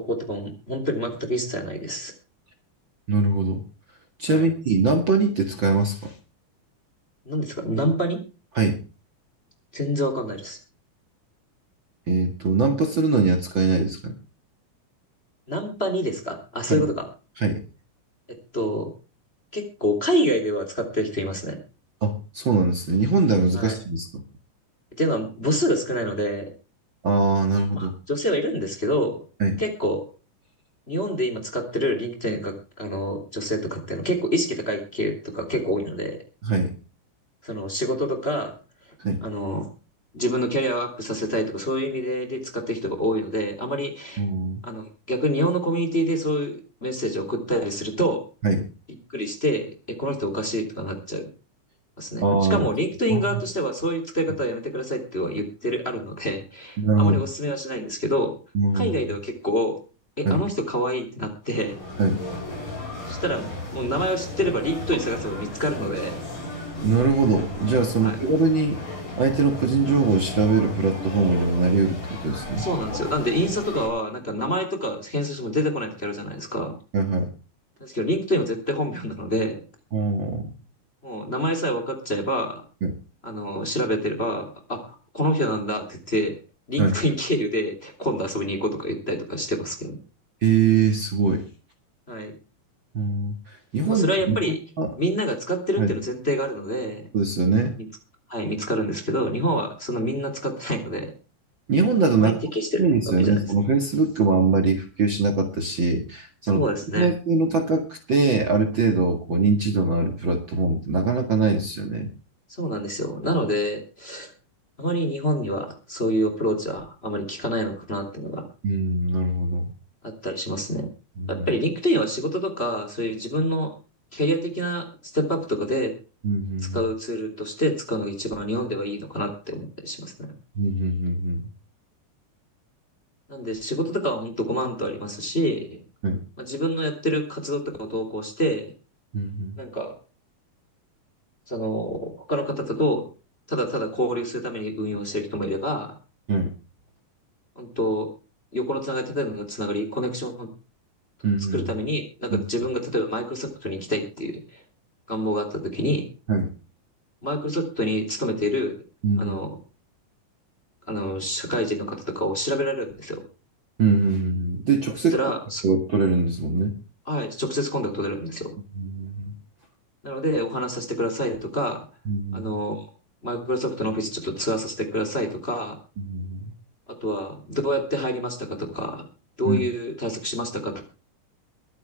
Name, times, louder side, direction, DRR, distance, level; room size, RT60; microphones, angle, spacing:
voice 1, 0.0-2.1 4.3-4.5 7.2-8.2 9.7-10.6 15.5-17.1 18.3-18.9 19.5-21.6 23.5-23.7 24.9-26.5 27.8-29.2 29.6-30.0 30.9-36.2 37.4-38.5 39.2-39.7 40.1-44.2 44.6-48.2 49.1-51.3 52.0-52.2 52.5-58.4 58.7-59.8 60.2-61.7 63.1-66.2 68.0-68.1 72.6-76.8 77.8-79.6 81.0-82.6 83.2-86.4 86.7-90.0 92.1-92.3 93.9-94.6 95.0-97.1 98.3-101.1 102.1-102.8 103.2-103.3 106.5-107.1 112.6-114.3 114.8-118.4 120.0-120.9 121.3-123.7 124.1-125.9 126.7-130.3 133.3-135.8 136.4-138.7 139.6-140.0 141.5-143.1 143.5-146.0 147.5-148.1 148.5-150.5 151.5-154.6 155.1-156.1 157.2-158.7 159.2-159.5 160.9-163.2 165.1-165.6 167.1-168.5 170.0-171.9 172.3-172.8 173.2-175.8 177.0-179.1 179.4-180.8, equal, 20° left, 6 dB, 3.2 m, -27 dB
voice 2, 3.1-3.6 4.2-6.1 8.5-8.8 12.1-14.1 16.7-16.9 17.4-17.6 22.0-24.2 27.0-27.9 29.4-29.6 36.4-36.7 39.0-39.2 44.2-44.6 48.4-48.6 52.2-52.7 53.1-53.2 56.8-57.2 58.5-58.9 60.2-60.4 62.0-62.2 66.8-68.8 69.2-72.7 76.9-77.3 79.9-80.5 82.8-82.9 86.8-86.9 90.4-91.4 92.9-94.9 95.8-95.9 97.1-97.7 101.7-102.4 102.8-106.6 106.9-112.1 118.6-119.7 121.2-121.5 126.2-126.8 130.6-131.5 136.0-136.2 139.1-139.6 146.3-146.5 151.2-151.6 152.3-152.4 156.3-156.5 159.0-159.4 163.8-165.2 165.6-166.8 168.8-169.3 172.1-172.5 176.0-176.5 179.5-179.6, right 4 dB, 40° right, 5 dB, 2.3 m, -22 dB
sound 1, 61.4-73.9, left 2 dB, 55° left, 8.3 m, -35 dB
23.0 x 9.6 x 3.5 m, 0.34 s
omnidirectional pair, 3.7 m